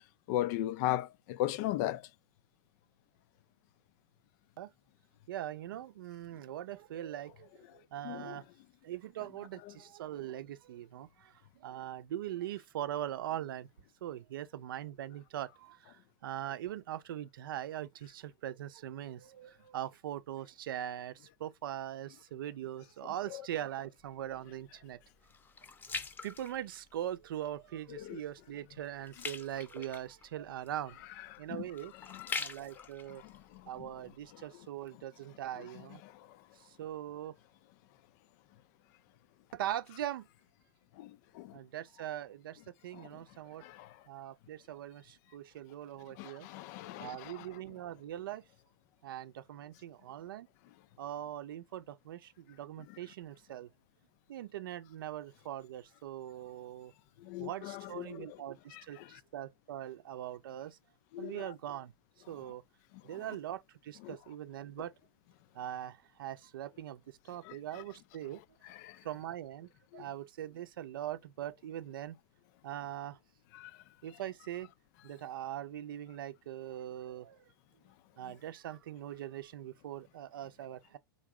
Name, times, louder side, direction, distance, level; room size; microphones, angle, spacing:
voice 1, 0.3-2.0 8.0-8.4 23.3-23.4 27.9-28.2 31.3-31.6 32.1-32.5 33.2-33.7 36.0-36.3 41.0-41.6 42.9-43.1 43.6-43.9 46.2-47.4 57.2-58.3 58.7-59.2 61.1-61.5 64.0-64.1 67.4-67.5 68.7-69.0 69.9-70.0 73.6-73.7, left 14 dB, 45° left, 0.4 m, -38 dB
voice 2, 5.3-8.4 8.8-13.7 14.0-25.0 26.2-31.0 31.4-31.9 32.4-33.2 33.7-36.0 36.5-37.4 39.5-40.3 41.5-43.6 44.1-46.5 47.0-48.4 49.0-50.5 51.0-53.7 54.3-56.9 57.4-60.8 61.2-61.9 62.3-62.6 63.0-64.9 65.5-68.4 69.0-72.2 72.6-73.2 74.0-74.7 75.0-77.4 78.2-81.0, right 12 dB, 65° right, 0.6 m, -41 dB
sound 1, 24.0-27.3 27.7-28.1 28.4-34.3 34.8-34.9, left 4 dB, 15° left, 0.7 m, -44 dB
4.0 x 3.7 x 3.6 m
hypercardioid pair, 110°, 12 cm